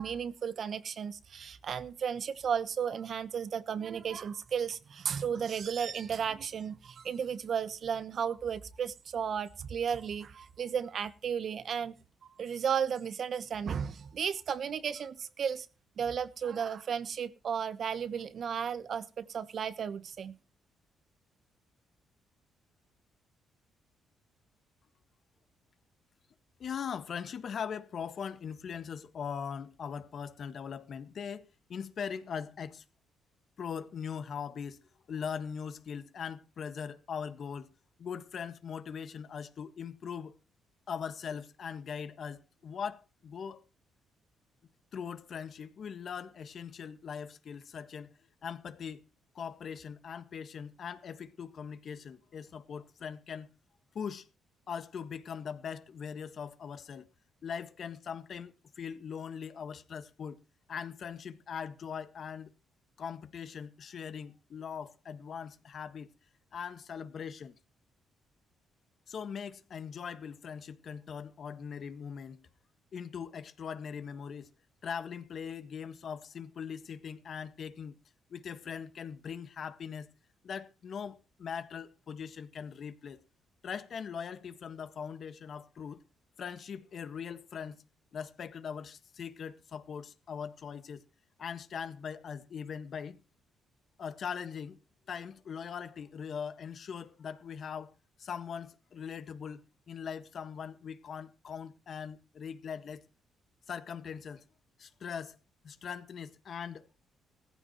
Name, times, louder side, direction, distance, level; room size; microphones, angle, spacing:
voice 1, 0.0-11.9 12.4-15.7 16.0-20.4, right 7 dB, 55° right, 1.1 m, -34 dB
voice 2, 26.6-32.8 33.6-34.8 35.1-37.7 38.0-40.3 40.9-43.6 44.9-48.1 48.4-49.0 49.3-53.5 53.9-54.3 54.7-57.1 57.4-60.4 60.7-62.5 63.0-66.1 66.5-67.5 69.1-72.5 72.9-74.5 74.8-77.9 78.3-80.1 80.4-83.2 83.6-86.0 86.4-87.8 88.1-91.0 91.4-93.2 94.0-94.8 95.1-97.9 98.2-99.6 99.9-103.0 103.7-104.4 104.8-105.4 105.6-106.9, left 7 dB, 55° left, 1.6 m, -41 dB
17.0 x 15.0 x 3.1 m
cardioid pair, 90°, 0 cm